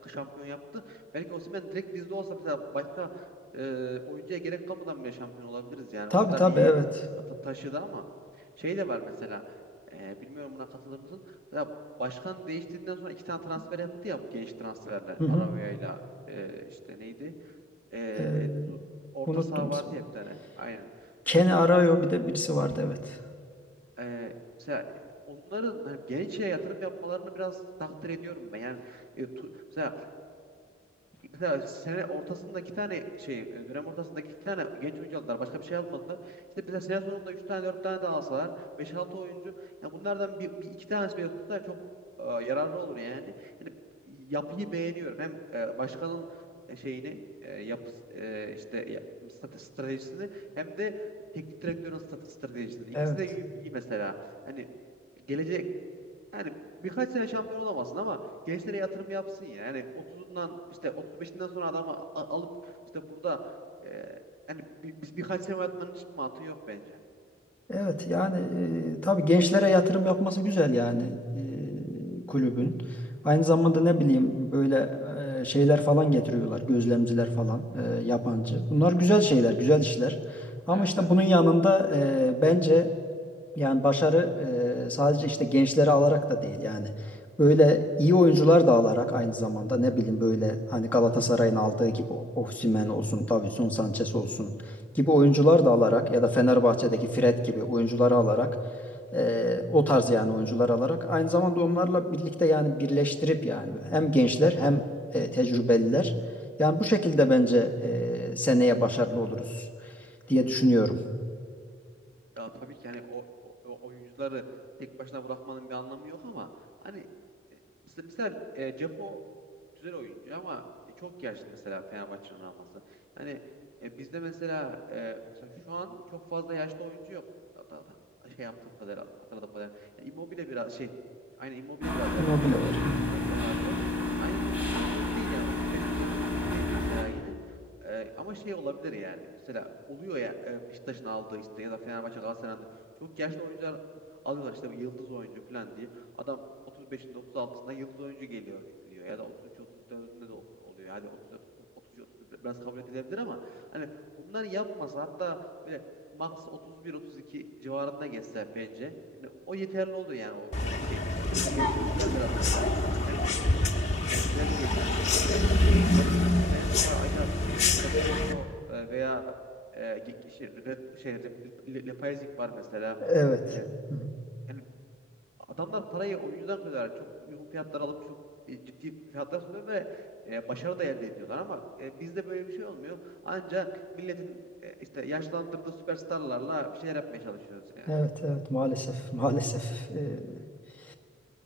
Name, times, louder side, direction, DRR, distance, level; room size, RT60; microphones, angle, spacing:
voice 1, 0.0-3.3 3.5-6.7 7.4-8.0 8.6-9.4 9.9-11.7 12.0-16.0 16.3-17.3 17.9-18.8 19.1-20.9 21.5-21.6 24.0-24.3 24.6-24.8 25.3-30.1 31.3-36.4 36.7-41.8 42.2-43.7 44.1-46.3 46.7-47.8 48.1-51.1 51.3-52.0 52.4-54.1 54.5-54.7 55.2-55.7 56.3-56.5 56.8-58.2 58.5-63.5 63.8-64.2 64.5-67.0 80.7-81.1 112.4-114.4 115.0-116.5 116.8-117.1 118.0-119.2 119.8-120.6 121.0-122.7 123.2-123.4 123.8-127.2 127.7-127.8 128.2-129.7 130.0-130.9 131.4-132.6 133.1-133.8 134.2-136.1 136.5-137.4 137.8-142.7 143.0-143.8 144.3-146.4 146.8-151.2 152.0-152.1 152.4-153.9 154.2-155.4 155.6-155.8 156.1-158.9 159.2-161.0 161.3-162.7 163.1-163.3 164.1-165.0 165.3-165.7 166.0-167.3 167.8-169.3 169.7-173.1 173.5-173.7 174.5-174.6 175.6-176.9 177.2-177.9 178.5-183.7 183.9-187.9, right 2 dB, 55° right, 6 dB, 1.6 m, -36 dB
voice 2, 6.1-6.9 15.2-15.4 18.2-18.7 19.3-19.7 21.3-23.2 52.9-53.2 67.7-72.7 73.2-82.9 83.5-86.9 87.4-94.5 94.9-98.6 99.1-104.8 105.1-106.1 106.6-109.6 110.3-111.0 132.2-133.1 173.0-173.4 173.9-174.1 187.9-190.4 190.9-191.0, left 1 dB, 10° left, 2 dB, 1.4 m, -24 dB
sound 1, 131.8-137.0, left 2 dB, 10° right, 3.0 m, -30 dB
sound 2, 160.5-168.3, left 2 dB, 35° left, 1.3 m, -26 dB
21.0 x 16.5 x 10.0 m, 2.2 s
head